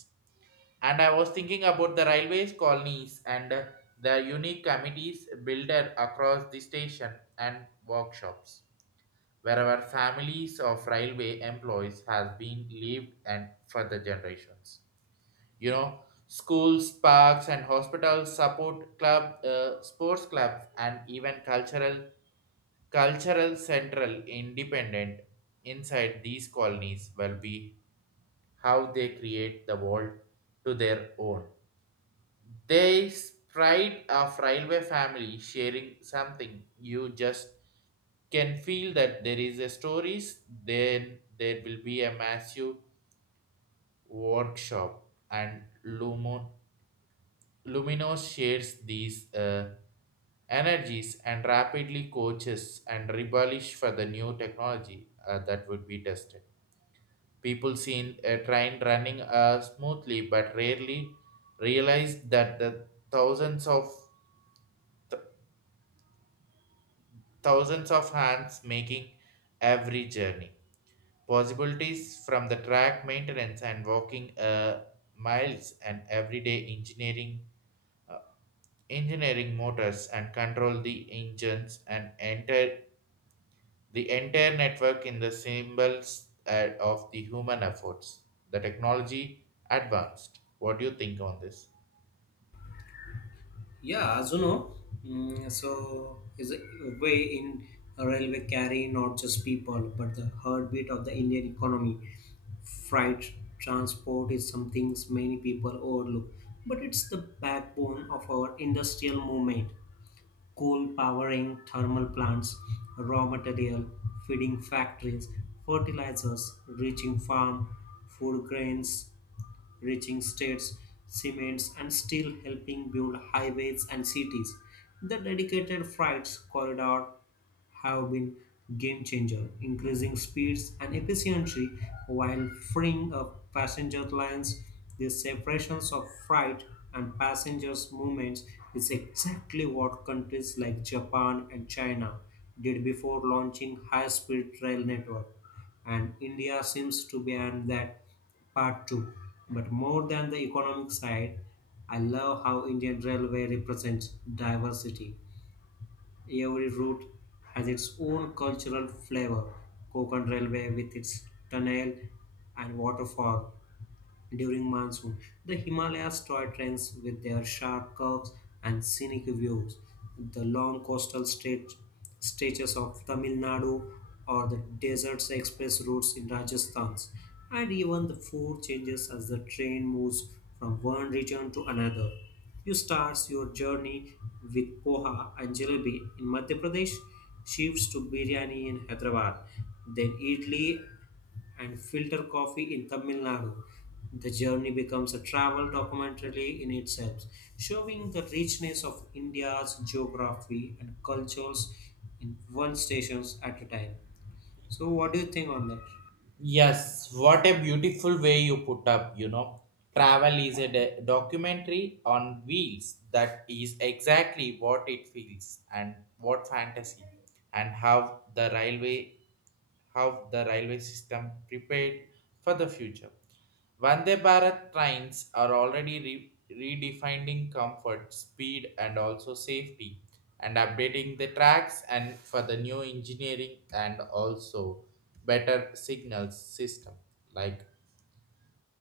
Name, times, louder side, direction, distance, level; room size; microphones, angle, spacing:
voice 1, 0.8-3.7 4.0-8.4 9.4-14.8 15.6-16.0 16.3-22.1 22.9-25.2 25.7-27.7 28.6-30.2 30.7-31.5 32.7-33.3 33.5-37.4 38.3-42.8 44.1-45.0 45.3-46.5 47.7-49.7 50.5-56.2 57.4-61.1 61.6-62.8 63.1-64.0 65.1-65.3 67.4-69.1 69.6-70.5 71.3-74.9 75.2-77.4 78.1-78.2 78.9-82.8 83.9-86.2 86.5-88.1 88.5-89.3 89.7-90.3 90.6-91.5 206.4-209.6 210.0-215.4 215.7-217.1 217.5-219.1 219.9-222.0 222.5-223.0 223.8-230.0 230.4-234.8 235.2-236.8 237.4-237.6, right 5 dB, 45° right, 0.6 m, -29 dB
voice 2, 92.7-93.3 93.6-94.7 95.0-97.7 98.0-103.3 103.6-109.7 110.6-119.0 119.4-119.6 119.8-120.8 121.1-127.1 127.7-128.4 128.7-134.6 135.0-142.2 142.6-147.9 148.6-151.3 151.9-155.1 156.3-157.1 157.4-159.7 159.9-161.2 161.5-162.1 162.6-163.5 164.3-168.3 168.6-169.7 170.0-171.7 172.2-180.3 180.6-182.2 182.7-191.0 191.6-193.6 194.1-201.9 202.2-204.0 204.7-206.1, left 4 dB, 40° left, 0.6 m, -32 dB
9.2 x 3.1 x 5.6 m
head